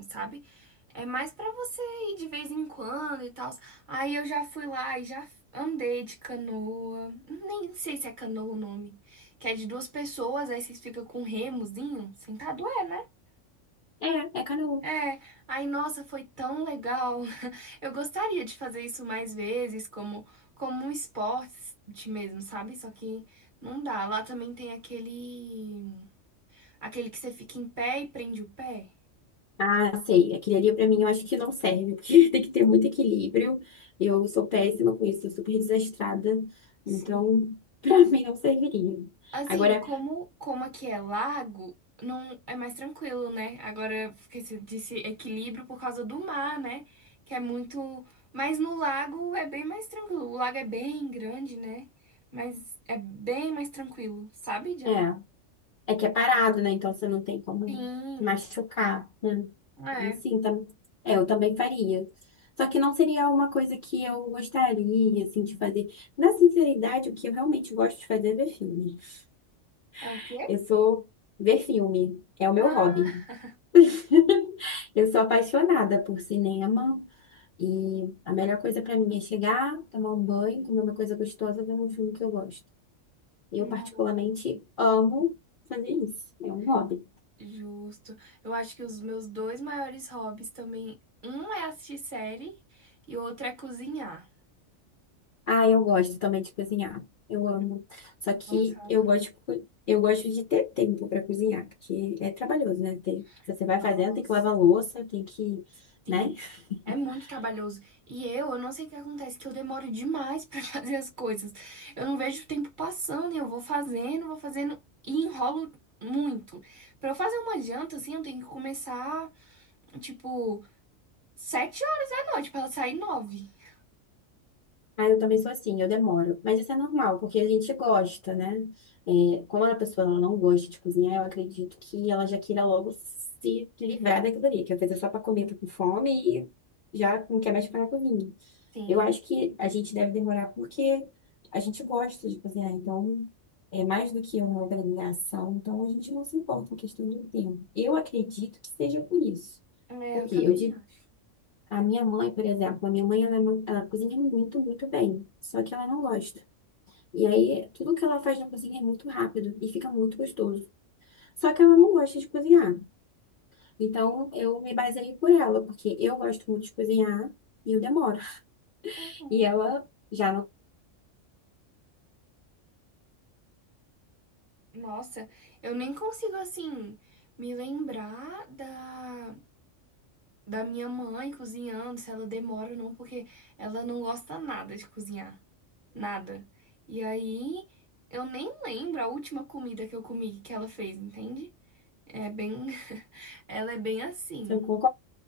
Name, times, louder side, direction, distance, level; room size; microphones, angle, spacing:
voice 1, 0.0-13.0 14.8-20.2 20.6-21.5 21.9-26.1 26.5-28.9 36.9-37.2 39.3-41.7 42.0-51.9 52.3-55.0 57.7-58.4 59.8-60.2 70.0-70.5 72.6-73.5 83.6-84.2 87.4-90.9 91.2-92.6 93.1-94.2 97.6-97.7 98.5-99.1 103.8-104.2 106.1-106.3 106.9-114.8 115.1-115.7 116.0-119.6 119.9-120.7 121.4-123.7 138.7-139.1 149.9-150.8 169.0-169.5 174.7-176.9 177.4-179.4 180.5-185.3 185.9-186.5 186.9-187.6 188.1-191.5 192.1-194.6, right 2 dB, 40° right, 1.1 m, -34 dB
voice 2, 14.0-14.8 29.6-36.5 36.9-37.6 37.8-39.9 54.8-55.2 55.9-57.8 58.2-59.5 60.0-60.7 61.0-62.1 62.6-69.2 69.9-71.1 71.4-73.2 73.7-82.6 83.5-85.4 85.7-87.0 95.5-105.6 106.1-107.0 125.0-133.0 133.4-136.5 136.9-138.3 138.9-141.0 141.5-143.3 143.7-148.5 148.8-149.6 150.1-150.7 151.7-156.3 157.1-160.7 161.2-162.9 163.8-167.3 167.7-168.4 168.8-169.8 170.1-170.4 194.5-194.9, left 7 dB, 60° left, 0.5 m, -26 dB
3.0 x 2.2 x 2.5 m
omnidirectional pair, 1.3 m